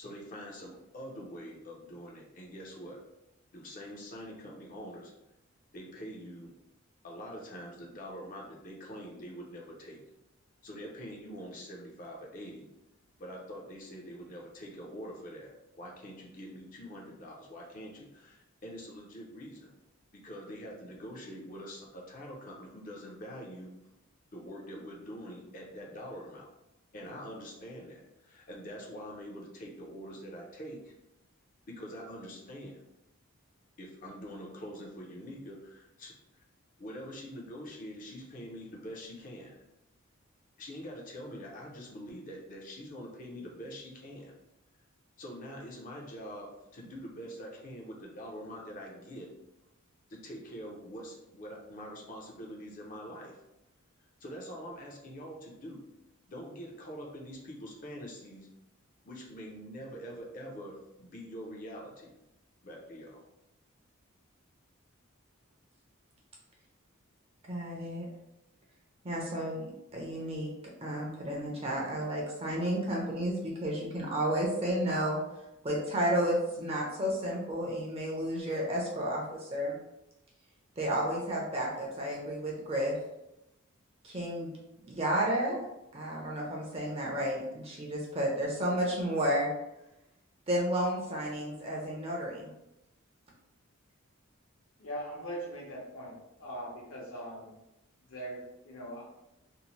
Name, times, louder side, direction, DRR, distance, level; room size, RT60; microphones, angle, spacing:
voice 1, 0.0-3.0 3.5-5.1 5.7-6.6 7.0-10.0 10.6-12.7 13.2-19.7 20.1-23.8 24.3-26.5 26.9-30.9 31.7-32.8 33.8-36.4 36.8-39.6 40.6-44.3 45.2-49.3 50.1-53.4 54.2-55.9 56.3-58.5 59.0-62.2 62.6-63.2, equal, 40° left, -2 dB, 0.5 m, -45 dB
voice 2, 67.5-68.1 69.0-70.5 70.8-75.2 75.6-79.8 80.8-83.0 84.0-84.5 84.9-85.6 85.9-89.5 90.5-92.5, equal, 30° right, -3 dB, 0.5 m, -32 dB
voice 3, 94.8-97.6 98.0-99.0, right 1 dB, 75° left, -3 dB, 0.9 m, -41 dB
2.7 x 2.0 x 3.0 m, 0.91 s
head